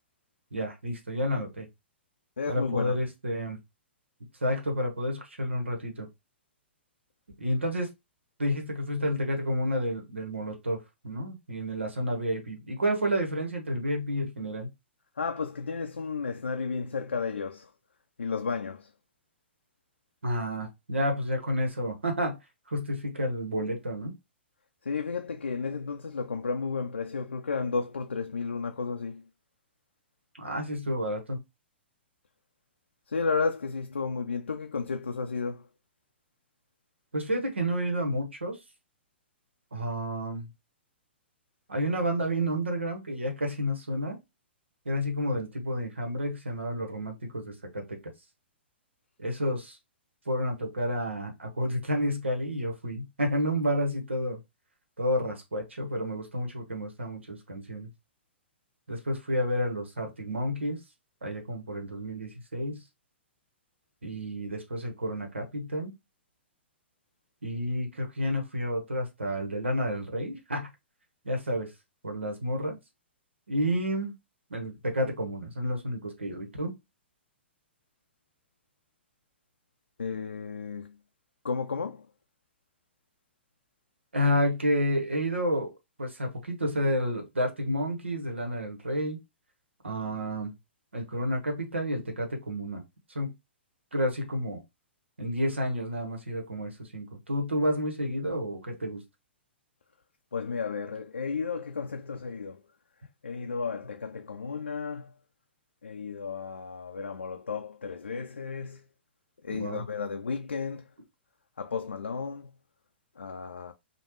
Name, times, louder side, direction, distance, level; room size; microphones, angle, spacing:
voice 1, 0.5-1.7 2.5-3.6 4.4-6.1 7.4-7.9 8.4-14.7 20.2-22.3 22.7-24.1 30.4-31.4 37.1-38.6 39.7-40.5 41.7-44.2 44.8-47.8 49.2-49.8 50.3-54.4 55.0-57.9 58.9-60.8 61.2-62.8 64.0-65.9 67.4-70.7 71.2-71.7 72.0-72.8 73.5-74.1 74.5-76.7 84.1-85.7 86.0-89.2 89.8-90.5 90.9-92.8 93.1-93.3 93.9-94.6 95.2-99.0 109.5-109.8, equal, 80° right, 1.1 m, -30 dB
voice 2, 2.4-2.9 15.2-17.7 18.2-18.9 24.9-29.2 33.1-35.6 80.0-81.0 81.4-82.1 100.3-102.6 103.2-105.1 105.8-108.8 109.4-110.9 111.6-112.5 113.2-113.7, left 5 dB, 80° left, 0.4 m, -33 dB
3.2 x 2.4 x 3.0 m
figure-of-eight pair, 115°, 6 cm